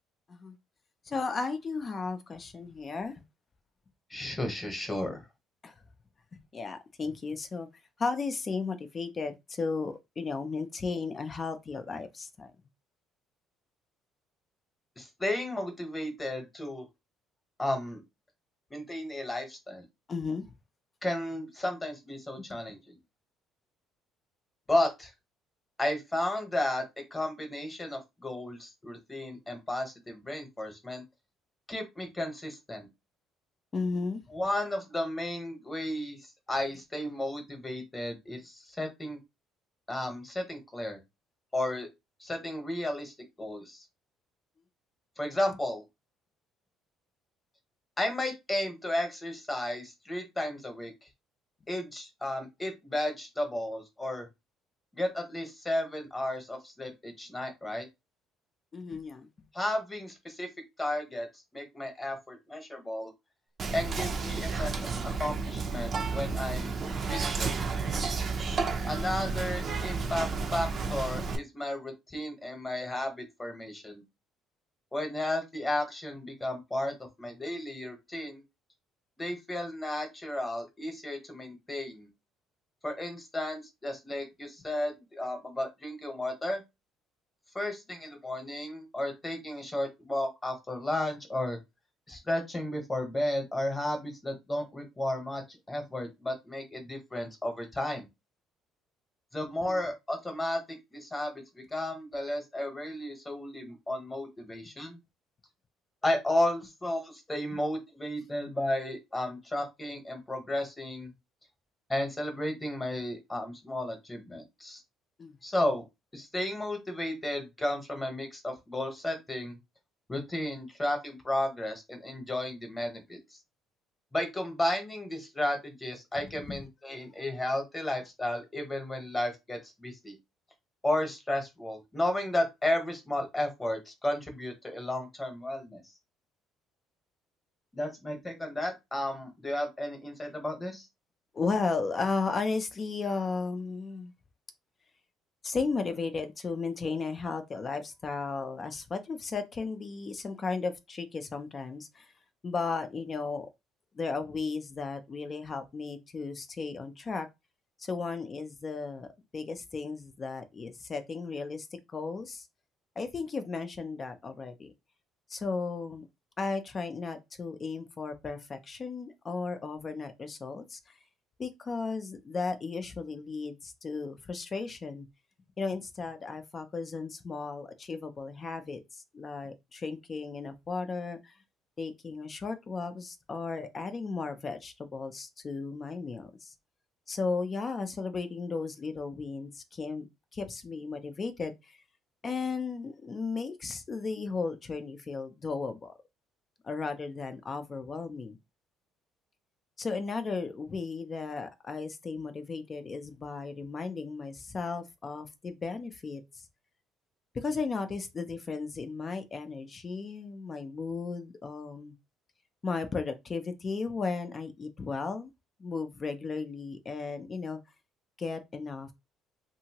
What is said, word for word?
Uh-huh. So I do have question here. Sure, sure, sure. Yeah, thank you. So how do you stay motivated to, you know, maintain a healthy lifestyle? Staying motivated to um maintain a lifestyle Mm-hmm. can sometimes be so challenging. But I found that a combination of goals, routine, and positive reinforcement keep me consistent. Mm-hmm. One of the main ways I stay motivated is setting um setting clear or setting realistic goals. For example, I might aim to exercise three times a week, eat um eat vegetables, or get at least seven hours of sleep each night, right? Mm-hmm. Yeah. Having specific targets make my effort measurable and give me a sense of accomplishment when I reach them. Another impact factor is my routine and my habit formation. When healthy action become part of my daily routine, they feel natural, easier to maintain. For instance, just like you said um, about drinking water, first thing in the morning, or taking a short walk after lunch, or stretching before bed are habits that don't require much effort but make a difference over time. The more automatic these habits become, the less I rely solely on motivation. I also stay motivated by um, tracking and progressing and celebrating my um, small achievements. So, staying motivated comes from a mix of goal setting, routine, tracking progress, and enjoying the benefits. By combining these strategies, I can maintain a healthy lifestyle even when life gets busy or stressful, knowing that every small efforts contribute to a long-term wellness. That's my take on that. Um, do you have any insight about this? Well, uh, honestly, um, staying motivated to maintain a healthy lifestyle, as what you've said, can be some kind of tricky sometimes. But, you know, there are ways that really help me to stay on track. So, one is the biggest things that is setting realistic goals. I think you've mentioned that already. So, I try not to aim for perfection or overnight results because that usually leads to frustration. You know, instead, I focus on small, achievable habits like drinking enough water, taking a short walks, or adding more vegetables to my meals. So, yeah, celebrating those little wins can, keeps me motivated and makes the whole journey feel doable uh, rather than overwhelming. So another way that I stay motivated is by reminding myself of the benefits because I notice the difference in my energy, my mood, um, my productivity when I eat well, move regularly, and you know get enough.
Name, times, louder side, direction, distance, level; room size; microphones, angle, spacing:
voice 1, 1.1-3.2 5.6-5.7 6.3-7.7 8.0-12.5 20.1-20.5 22.4-22.5 33.7-34.2 58.7-59.3 99.6-99.8 115.2-115.4 126.3-126.6 141.3-144.1 145.4-152.1 152.4-153.5 154.0-157.3 157.8-159.1 159.3-161.7 161.9-162.5 163.0-164.7 165.3-166.1 166.4-170.9 171.4-175.1 175.6-181.3 181.8-186.5 187.1-190.1 190.3-191.8 192.2-195.9 196.6-198.4 199.8-206.2 207.3-211.9 212.6-215.3 215.6-217.6 218.2-218.9, left 4 dB, 35° left, 0.5 m, -35 dB
voice 2, 4.1-5.2 15.0-16.9 17.6-18.0 18.7-19.8 21.0-23.0 24.7-25.1 25.8-26.8 27.1-31.0 31.7-32.9 34.3-36.2 36.5-39.2 39.9-41.0 41.5-41.9 42.2-43.8 45.2-45.8 48.0-50.9 51.7-54.3 54.9-57.9 59.5-60.5 60.8-61.3 61.5-63.1 63.7-66.7 67.0-67.6 68.9-74.0 74.9-78.4 79.2-82.1 82.8-86.6 87.5-91.6 92.1-98.1 99.3-105.0 106.0-111.1 111.9-114.8 115.4-115.8 116.1-119.6 120.1-123.2 124.1-130.1 130.8-135.8 137.7-140.9, left 1 dB, 15° left, 1.1 m, -33 dB
Whispering, 63.6-71.4, right 4 dB, 40° right, 0.6 m, -32 dB
2.7 x 2.7 x 2.9 m
cardioid pair, 105°, 0 cm